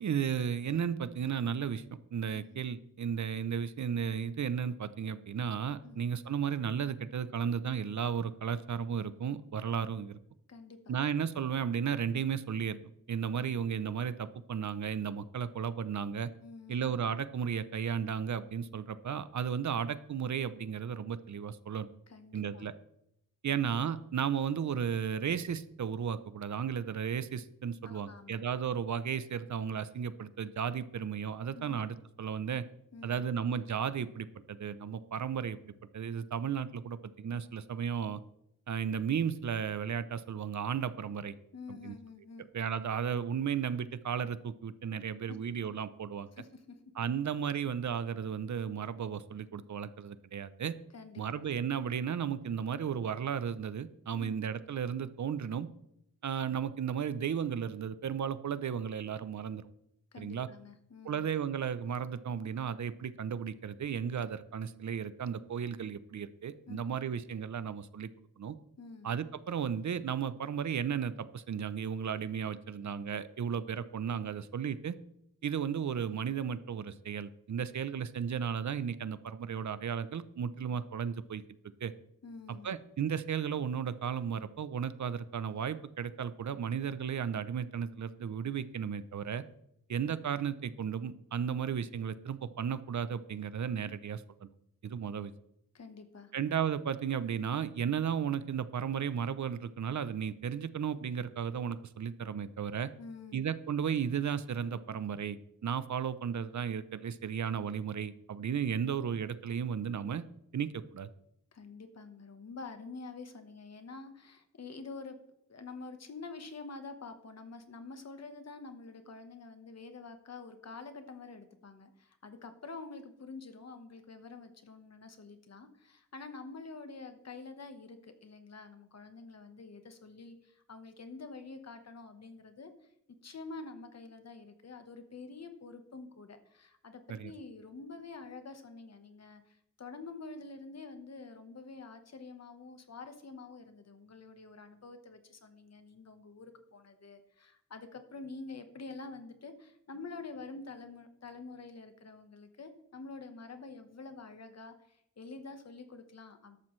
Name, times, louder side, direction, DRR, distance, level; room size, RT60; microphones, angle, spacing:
voice 1, 0.0-1.8 2.1-10.2 10.9-12.8 13.1-16.3 16.7-21.9 22.3-22.7 23.4-32.7 33.0-38.2 38.7-41.3 41.7-41.9 42.5-46.3 47.0-50.7 51.2-55.7 56.2-59.6 60.2-60.5 61.0-68.1 68.4-68.6 69.0-74.9 75.4-81.4 81.8-81.9 82.6-89.4 89.9-94.5 94.8-95.3 96.3-102.9 103.3-110.2 110.5-111.1 137.1-137.3, right 7 dB, 60° right, 14 dB, 0.6 m, -34 dB
voice 2, 2.3-2.6 5.8-6.1 10.5-11.0 16.4-17.0 22.1-22.7 27.8-28.4 31.5-31.8 32.9-33.2 41.5-42.5 45.3-45.4 46.3-46.8 50.9-51.2 54.1-54.3 60.1-61.3 66.7-66.8 68.8-69.1 82.2-82.7 95.7-96.3 103.0-103.4 111.5-115.2 115.5-132.9 133.2-156.6, left 3 dB, 50° left, 8 dB, 1.2 m, -47 dB
13.5 x 11.5 x 3.2 m, 0.78 s
wide cardioid pair, 165°, 32 cm